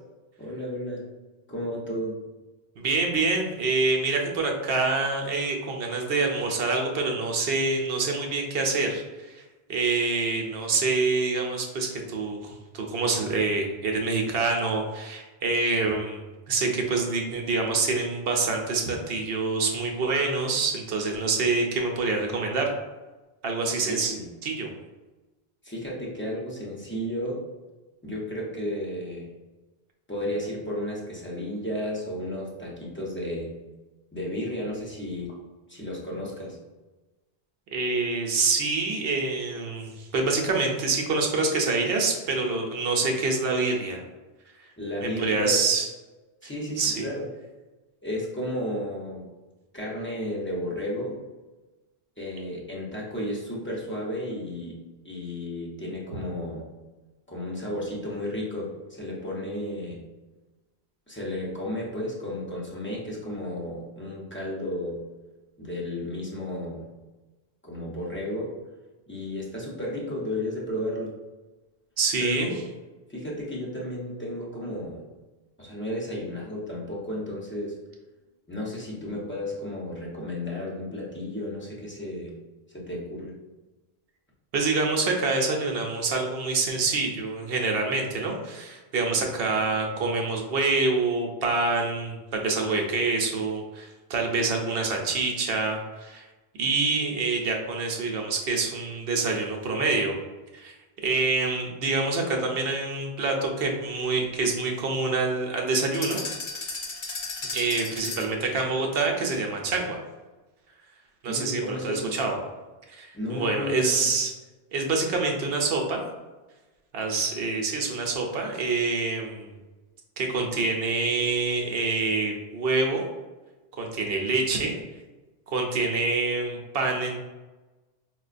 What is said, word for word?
Hola, hola, ¿cómo va todo? Bien, bien. Eh, mira que por acá eh, con ganas de almorzar algo, pero no sé, no sé muy bien qué hacer. Eh, no sé, digamos, pues que tú, tú como se- eh, eres mexicano, eh, sé que pues di- digamos tienen bastantes platillos muy buenos, entonces no sé qué me podría recomendar. Algo así Uy, sencillo. fíjate que algo sencillo, yo creo que podrías ir por unas quesadillas o unos taquitos de, de birria, no sé si, si los conozcas. Eh, sí, em, pues básicamente sí conozco las quesadillas, pero lo- no sé qué es la birria. La ¿Me birria, podrías? sí, sí, sí, Sí. claro. Es como carne de borrego eh, en taco y es súper suave y, y tiene como, como un saborcito muy rico. Se le pone se le come pues con consomé, que es como un caldo del mismo como borrego y está súper rico, deberías de probarlo. Sí, Pero fíjate que yo también tengo como, o sea, no he desayunado tampoco, entonces no sé si tú me puedas como recomendar algún platillo, no sé qué se, se te ocurre. pues digamos que acá desayunamos algo muy sencillo, generalmente, ¿no? Digamos acá comemos huevo, pan, tal vez algo de queso, tal vez alguna salchicha y eh, ya con eso digamos que es un desayuno promedio. Em, digamos acá también hay un plato que, muy, que es muy común al, al desayuno, eh, principalmente acá en Bogotá, que se llama changua. No sé si Mm, de ¿cómo pronto es has eso? escuchado. No, Bueno, ¿cómo es? es, es básicamente una sopa. As- eh, sí, es una sopa em, que contiene eh, huevo, contiene leche, contiene pan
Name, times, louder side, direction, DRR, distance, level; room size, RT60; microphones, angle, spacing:
voice 1, 0.4-1.0 1.5-2.2 23.8-24.3 25.6-27.4 28.0-29.3 30.1-33.5 34.1-35.4 35.7-36.6 44.8-45.7 46.4-47.3 48.0-49.3 49.7-51.2 52.2-54.8 55.0-56.7 57.3-60.0 61.1-65.0 65.6-66.8 67.6-68.6 69.1-71.1 72.2-72.7 73.1-75.0 75.6-77.8 78.5-82.3 82.7-83.3 111.3-112.2 113.1-114.1, left 1 dB, 15° left, -4 dB, 0.5 m, -33 dB
voice 2, 2.8-9.4 9.7-16.2 16.5-22.7 23.4-24.1 24.4-24.7 37.7-44.0 45.0-45.9 46.4-46.5 46.8-47.0 72.0-72.5 84.5-96.2 96.6-100.1 100.5-100.7 101.0-106.2 107.5-110.0 111.2-112.4 112.9-114.3 114.7-116.0 116.9-119.5 120.2-123.1 123.8-124.8 125.5-127.2, right 3 dB, 70° right, 1 dB, 0.8 m, -26 dB
sound 1, 105.9-108.4, left 3 dB, 55° left, 0.7 m, -34 dB
4.8 x 2.2 x 2.4 m, 1.2 s
omnidirectional pair, 1.1 m